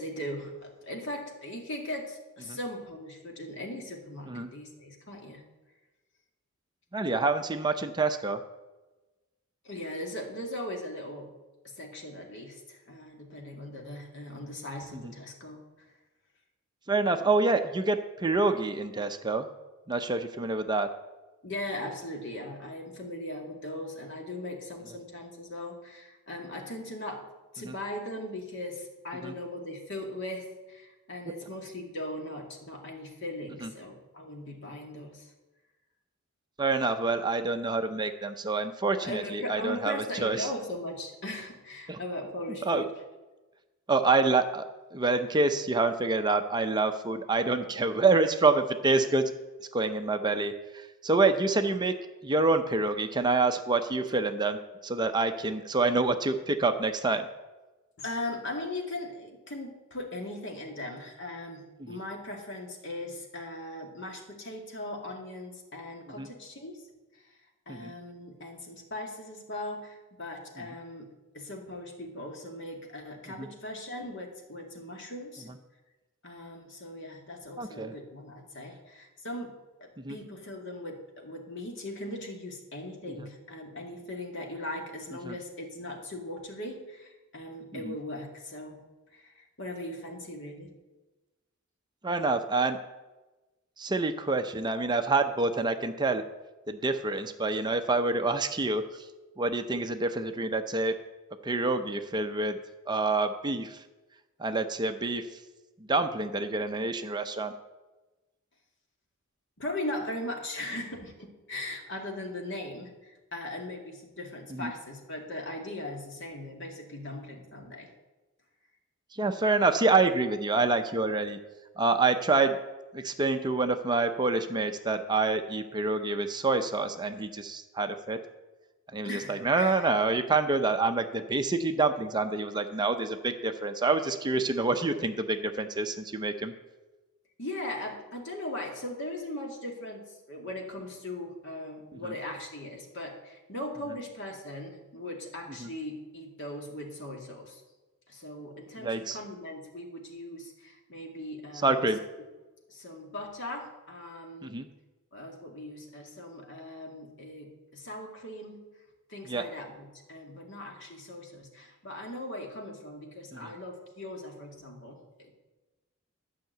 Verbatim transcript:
They do. In fact, you can get mm-hmm. some Polish food in any supermarket mm-hmm. these days, can't you? Really, I haven't seen much in Tesco. Yeah, there's a, there's always a little section at least, uh, depending on the uh, on the size mm-hmm. of the Tesco. Fair enough. Oh yeah, you get pierogi in Tesco. Not sure if you're familiar with that. Yeah, absolutely. Yeah, I am familiar with those, and I do make some sometimes as well. Um, I tend to not to mm-hmm. buy them because I mm-hmm. don't know what they filled with, and it's mostly dough, not not any filling. Mm-hmm. So I wouldn't be buying those. Fair enough. Well, I don't know how to make them, so unfortunately, I don't have a choice. I don't know so much about Polish food. Oh, oh I like. Well, in case you haven't figured it out, I love food. I don't care where it's from. If it tastes good, it's going in my belly. So wait, you said you make your own pierogi. Can I ask what you fill in them so that I can, so I know what to pick up next time? Um, I mean, you can can put anything in them. Um, mm-hmm. My preference is uh, mashed potato, onions, and cottage mm-hmm. cheese, um, mm-hmm. and some spices as well. But um, some Polish people also make a cabbage mm-hmm. version with with some mushrooms. Mm-hmm. Um, so yeah, that's also okay. a good one, I'd say. Some mm-hmm. people fill them with with meat. You can literally use anything, mm-hmm. um, any filling that you like, as long mm-hmm. as it's not too watery. Um, mm-hmm. It will work. So whatever you fancy, really. Fair enough. And silly question. I mean, I've had both, and I can tell the difference. But you know, if I were to ask you, what do you think is the difference between, let's say, a pierogi filled with uh, beef, and let's say a beef dumpling that you get in an Asian restaurant? Probably not very much, other than the name uh, and maybe some different spices. Mm-hmm. But the idea is the same. They're basically dumplings, aren't they? Yeah, fair enough. See, I agree with you. I like you already. Uh, I tried explaining to one of my Polish mates that I eat pierogi with soy sauce, and he just had a fit. And he was just like, no, no, no, you can't do that. I'm like, they're basically dumplings, aren't they? He was like, no, there's a big difference. So I was just curious to know what you think the big difference is since you make them. Yeah, I, I don't know why. So there isn't much difference when it comes to um, mm-hmm. what it actually is. But no Polish mm-hmm. person would actually mm-hmm. eat those with soy sauce. So in terms right. of condiments, we would use maybe um, sour cream, some, some butter. Um, mm-hmm. What else would we use? Uh, some um, uh, sour cream, things yeah. like that, but, um, but not actually soy sauce. But I know where you're coming from because mm-hmm. I love gyoza, for example.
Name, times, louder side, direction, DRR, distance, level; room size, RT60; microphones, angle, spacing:
voice 1, 0.0-5.4 9.6-11.3 11.6-15.9 21.4-27.2 27.5-35.3 39.0-42.9 58.0-66.8 67.1-67.4 67.7-75.5 76.2-79.5 79.8-88.8 89.1-90.7 109.6-117.9 129.0-129.9 137.4-147.6 148.1-151.8 152.7-154.5 155.1-158.6 159.1-165.3, left 1 dB, 60° left, 1 dB, 2.1 m, -39 dB
voice 2, 6.9-8.4 16.9-19.5 19.9-20.9 29.2-29.3 33.6-33.7 36.6-40.5 41.9-42.0 42.7-42.8 43.9-44.6 44.9-49.3 49.7-51.9 52.2-54.6 54.8-57.3 66.2-66.3 67.7-67.9 77.6-77.9 80.0-80.1 85.3-85.4 87.7-87.9 92.0-92.8 93.8-96.2 96.7-98.8 99.4-100.9 101.4-102.6 102.9-103.8 104.4-105.2 105.9-107.5 114.5-114.7 119.1-121.4 121.8-122.6 122.9-128.2 128.9-136.5 145.6-145.7 148.8-149.2 151.6-152.0 154.4-154.7 159.3-159.4, right 3 dB, 20° right, 7 dB, 0.5 m, -27 dB
12.0 x 5.7 x 7.8 m, 1.1 s
head